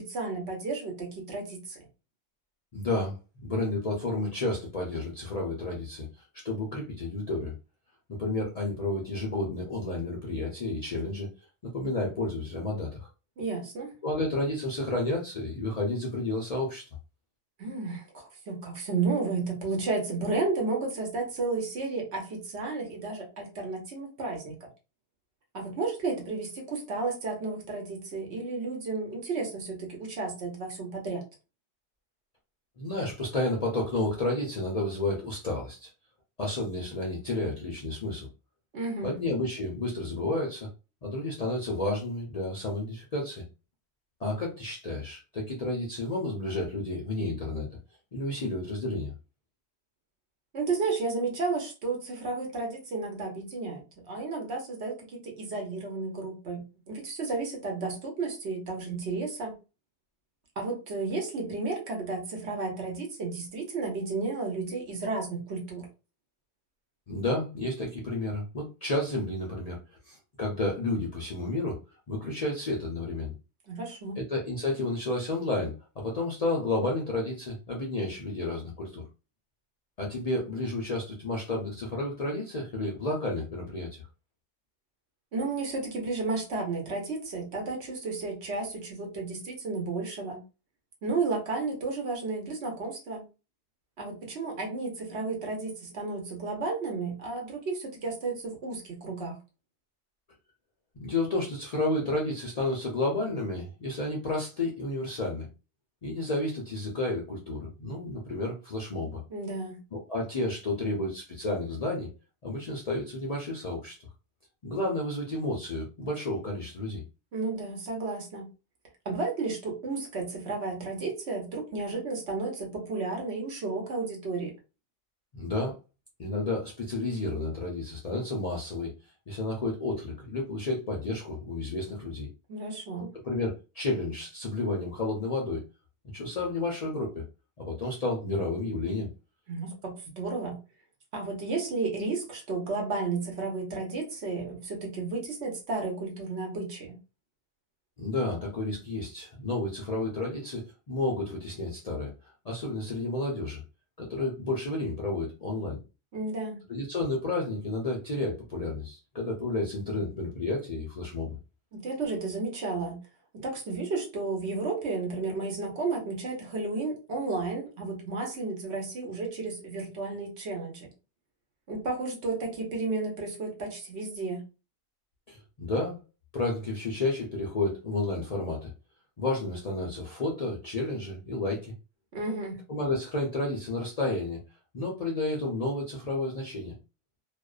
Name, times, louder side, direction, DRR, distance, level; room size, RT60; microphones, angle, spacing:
voice 1, 0.0-1.8 13.4-13.9 17.6-24.5 25.5-31.2 38.7-39.1 50.5-54.9 55.2-59.5 60.6-65.9 73.7-74.2 85.3-90.4 91.0-93.2 94.0-99.4 109.3-109.8 117.3-118.5 119.0-124.5 132.5-133.1 139.5-140.6 141.1-146.9 156.1-156.6 161.7-163.0 163.3-170.9 171.7-174.4 182.1-182.6, right 3 dB, 70° right, 0 dB, 1.1 m, -32 dB
voice 2, 2.7-7.5 8.1-11.3 11.6-13.1 14.0-16.8 32.8-35.9 36.4-38.3 39.0-40.7 41.0-43.4 44.2-47.7 48.1-49.1 67.1-69.8 70.0-71.8 72.1-73.3 74.2-79.0 80.0-84.0 100.9-105.5 106.0-109.2 109.9-112.1 112.4-114.0 114.6-117.0 125.3-125.8 126.2-128.9 129.3-132.3 133.2-135.6 136.1-137.2 137.6-139.1 148.0-152.1 152.4-153.6 154.0-155.8 156.7-161.4 175.3-176.0 176.3-178.7 179.2-181.7 182.7-184.4 184.7-186.7, left 2 dB, 50° left, -2 dB, 0.4 m, -31 dB
2.5 x 2.1 x 2.3 m, 0.30 s
omnidirectional pair, 1.2 m